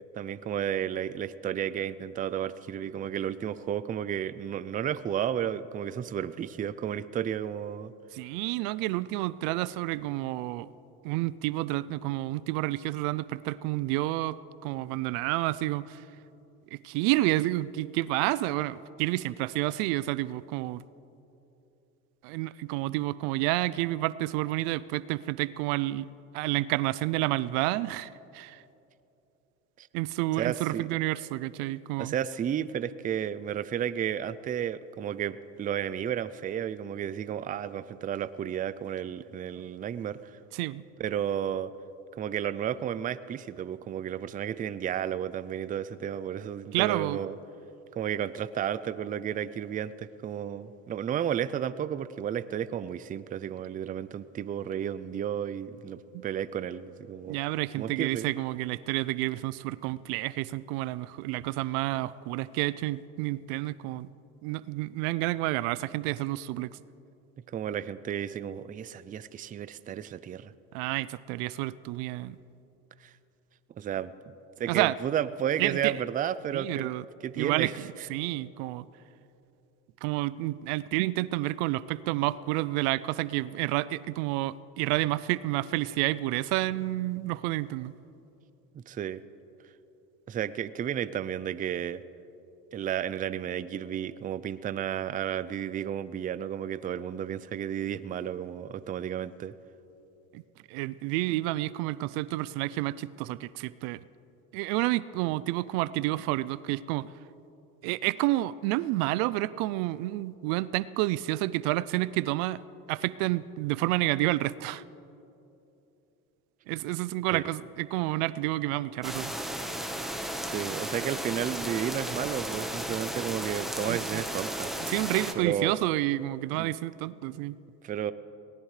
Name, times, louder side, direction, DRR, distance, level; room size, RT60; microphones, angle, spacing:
voice 1, 0.1-7.9 29.8-29.9 30.4-30.9 32.0-40.4 41.0-41.7 42.2-47.3 47.9-57.4 57.7-58.3 67.5-70.5 73.0-73.1 73.8-76.9 77.2-77.7 78.0-78.1 88.7-89.2 90.3-92.0 92.7-99.5 117.3-117.4 120.0-120.1 120.5-124.9 125.4-125.7 126.6-126.7 127.8-128.1, right 9 dB, 25° right, 15 dB, 0.4 m, -32 dB
voice 2, 8.1-10.7 11.0-16.0 16.7-20.8 22.2-26.1 26.3-28.6 29.9-32.1 40.5-40.8 46.7-47.2 56.1-56.2 57.3-64.1 64.4-66.8 70.7-72.4 74.7-74.9 75.6-75.9 76.5-77.0 77.4-78.9 80.0-87.9 100.3-100.4 100.7-104.0 104.5-107.1 107.8-112.6 112.9-114.8 116.7-119.3 123.9-124.2 124.9-127.6, right 17 dB, 80° right, 18 dB, 0.5 m, -29 dB
sound 1, 119.0-125.3, right 1 dB, ahead, 1.2 m, -34 dB
19.0 x 18.5 x 3.3 m, 2.9 s
cardioid pair, 110°, 34 cm